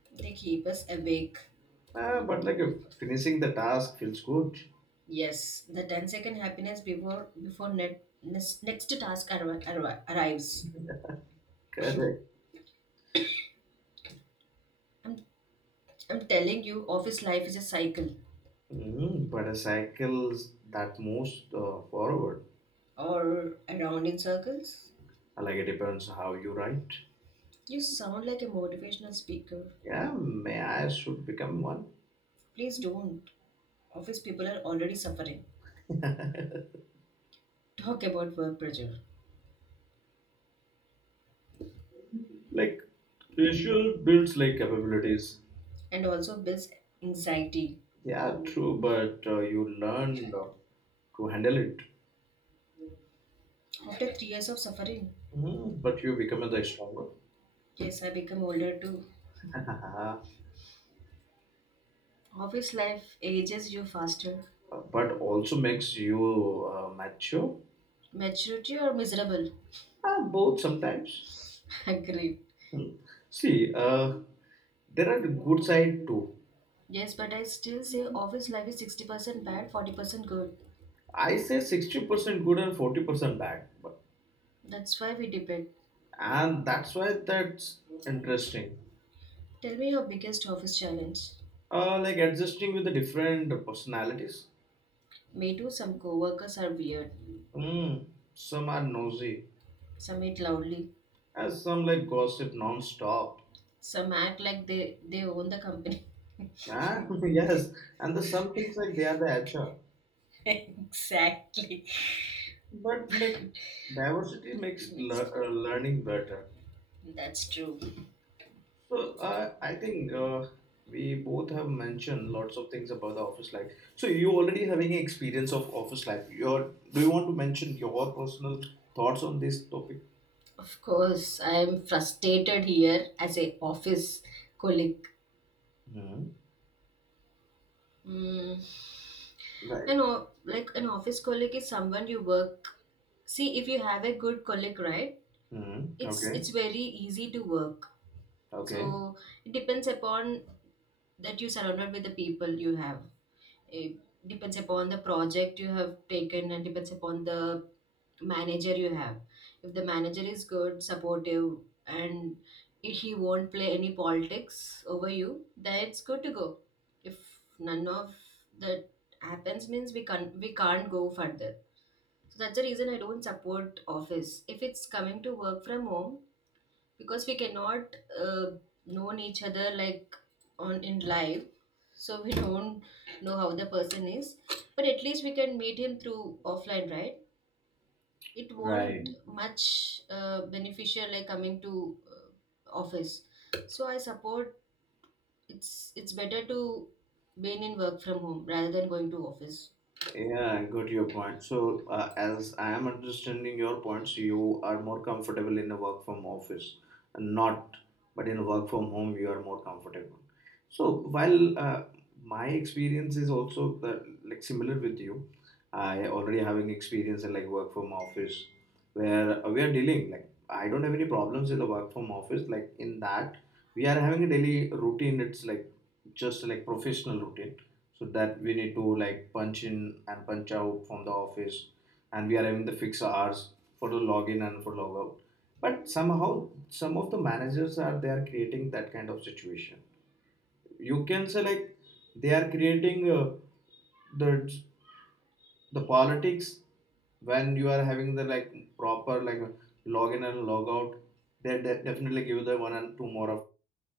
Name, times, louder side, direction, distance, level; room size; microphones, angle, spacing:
voice 1, 0.1-1.5 5.1-8.0 8.2-10.6 11.8-12.0 13.1-13.5 14.0-14.2 15.0-15.2 16.1-18.1 23.0-24.9 27.7-29.7 32.6-33.2 33.9-35.4 37.8-39.0 43.3-43.4 45.9-47.7 50.1-50.3 53.7-55.2 56.5-56.6 57.8-59.1 59.4-59.7 60.6-60.8 62.3-64.5 68.1-69.9 71.3-72.7 76.9-80.6 84.6-85.6 89.6-91.4 95.3-97.4 100.0-100.9 103.8-106.0 106.4-107.1 108.2-108.7 109.0-109.1 110.4-112.5 113.1-114.0 114.5-115.0 117.0-118.1 118.4-118.5 119.6-120.0 122.2-122.4 130.6-135.0 138.0-142.7 143.3-145.1 146.0-147.7 148.7-150.6 151.2-153.1 153.4-154.0 154.2-157.6 158.2-161.6 161.9-166.5 167.0-168.8 169.2-171.5 172.3-176.2 177.1-178.6 178.9-180.0 180.6-181.5 182.0-187.2 188.4-189.0 189.3-192.3 192.7-194.5 195.5-196.9 197.4-199.7 200.0-200.1 218.0-218.2, right 3 dB, 35° right, 3.0 m, -33 dB
voice 2, 1.9-4.7 10.8-11.2 11.7-12.1 18.7-22.4 25.4-27.0 29.8-31.9 35.9-36.6 41.9-42.8 43.4-45.4 48.0-50.5 51.1-51.9 52.8-52.9 55.3-57.1 59.5-60.2 64.7-67.6 70.0-71.3 72.7-74.3 74.9-76.3 77.9-78.2 81.1-83.9 86.2-88.8 91.7-94.5 97.5-98.1 98.4-99.4 101.3-103.4 106.7-109.8 112.7-113.4 113.9-116.4 118.9-120.5 120.9-130.0 135.9-136.3 139.6-139.9 145.5-146.4 148.5-149.0 188.2-189.1 200.1-207.7 208.2-210.1 210.5-211.9 212.2-218.5 219.0-220.2 220.5-223.4 223.8-225.6 226.2-227.5 228.0-231.7 232.1-233.5 233.8-235.1 235.6-239.8 240.8-243.4 243.7-245.1 245.7-246.6 247.2-249.5 249.9-251.0 251.4-253.4, right 2 dB, 15° right, 1.9 m, -31 dB
7.4 x 4.6 x 6.8 m
cardioid pair, 110°, 17 cm